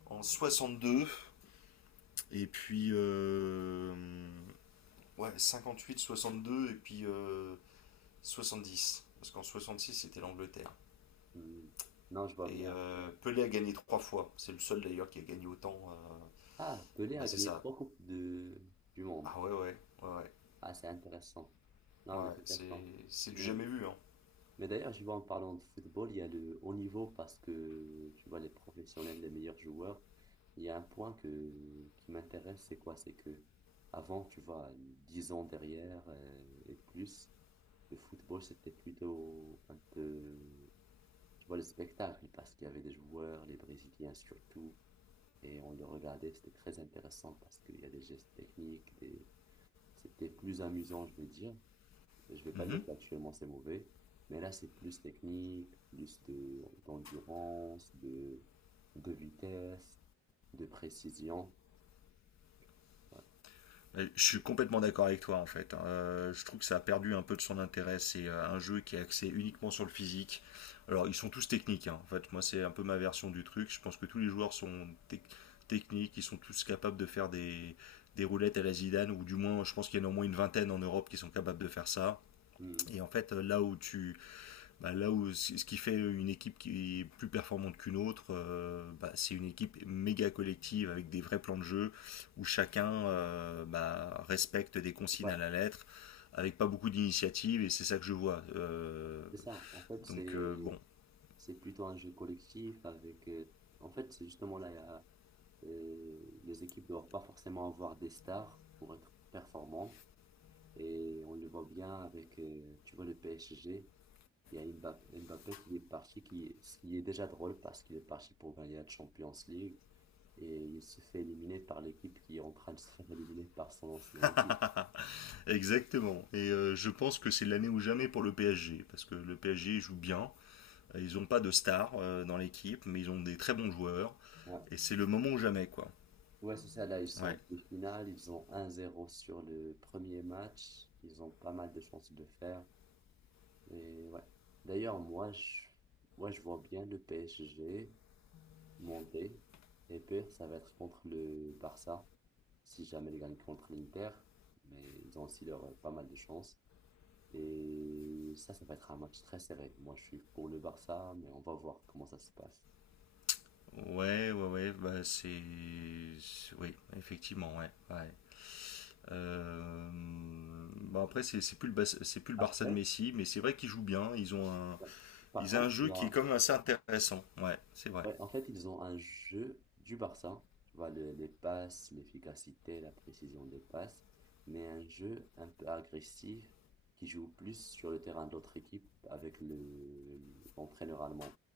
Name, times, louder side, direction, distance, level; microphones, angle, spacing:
voice 1, 0.1-1.3 2.3-4.5 5.2-7.6 8.2-10.7 12.5-16.3 17.2-17.6 19.2-20.3 22.1-24.0 29.0-29.1 52.7-52.8 63.9-82.2 82.8-99.8 100.1-100.8 124.1-135.9 137.2-137.3 148.7-148.9 163.3-163.4 163.7-178.1, left 10 dB, 60° left, 1.5 m, -37 dB
voice 2, 11.3-11.7 12.1-13.1 16.6-19.4 20.6-21.5 22.1-22.8 23.3-23.6 24.6-33.5 33.9-37.3 37.9-40.7 41.5-44.8 45.4-47.4 47.7-49.3 50.0-51.6 52.3-53.9 54.3-58.5 58.9-59.9 60.5-61.5 63.1-63.3 82.6-82.9 95.2-95.4 99.3-100.8 101.4-103.5 103.8-105.1 105.6-110.0 110.8-113.9 114.5-119.8 120.4-124.5 134.5-134.7 136.4-142.7 143.7-144.3 144.6-145.7 146.2-148.0 148.8-149.4 149.9-152.1 152.7-154.2 154.6-156.5 157.3-162.6 172.4-172.8 174.8-175.0 175.3-176.1 178.0-180.4 180.7-184.0 184.5-186.5 187.0-191.4, right 2 dB, 15° right, 2.4 m, -47 dB
cardioid pair, 90°, 30 cm